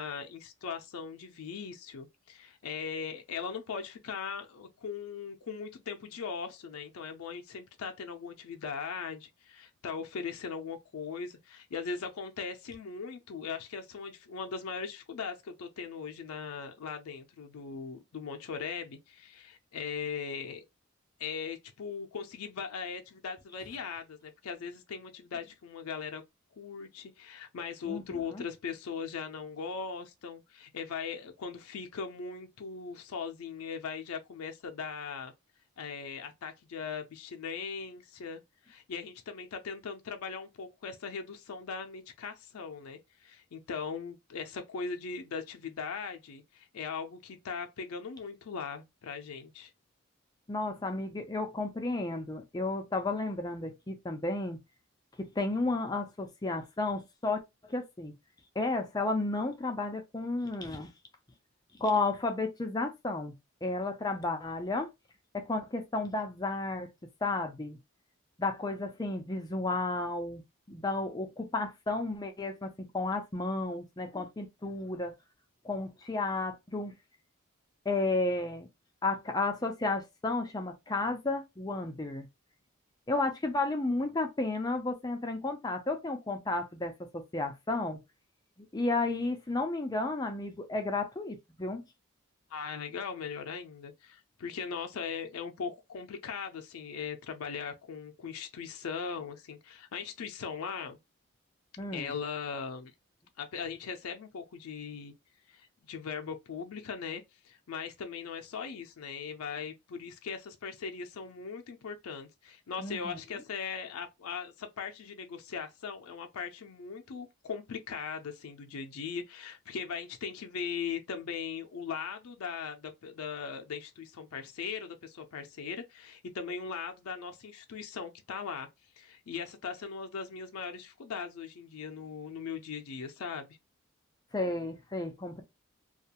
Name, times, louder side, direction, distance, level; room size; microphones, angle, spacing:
voice 1, 0.0-20.6 21.2-26.2 26.6-35.3 35.8-38.4 38.7-49.7 92.5-101.0 101.9-102.9 103.4-105.1 105.5-128.7 129.0-133.5, left 6 dB, 80° left, 0.4 m, -39 dB
voice 2, 27.9-28.4 50.5-54.6 55.2-57.4 57.7-58.1 58.6-60.9 61.8-63.3 63.6-64.9 65.3-66.9 67.2-67.8 68.4-70.4 70.7-75.1 75.6-76.9 77.9-78.7 79.0-82.3 83.1-88.0 88.7-91.8 101.8-102.1 112.8-113.2 134.3-135.4, left 2 dB, 20° left, 0.4 m, -32 dB
2.4 x 2.2 x 2.8 m
head